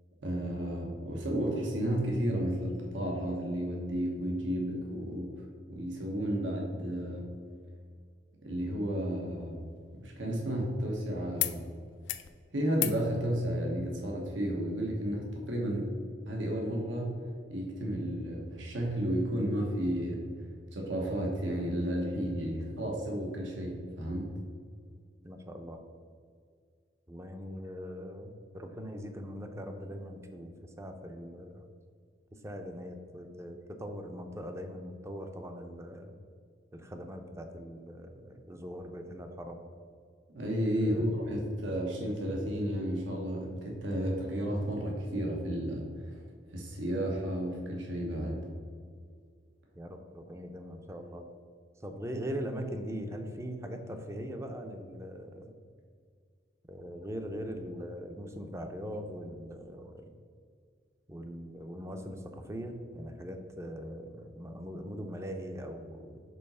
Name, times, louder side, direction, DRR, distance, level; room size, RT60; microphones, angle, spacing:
voice 1, 0.2-5.3 5.7-7.2 8.4-9.6 9.9-11.7 12.5-15.9 16.3-17.2 17.5-20.2 20.7-24.3 40.3-46.1 46.5-48.4, equal, 85° right, 0 dB, 1.1 m, -32 dB
sound 1, 9.2-11.0 11.4-11.6 11.9-12.3 12.7-13.0 14.4-14.5, left 15 dB, 70° left, 0.4 m, -37 dB
voice 2, 25.2-25.8 27.1-31.7 32.4-36.1 36.7-39.6 40.8-41.2 49.8-51.2 51.8-55.5 56.7-60.0 61.1-66.2, equal, 15° right, 5 dB, 0.5 m, -41 dB
5.4 x 3.9 x 5.4 m, 2.1 s
head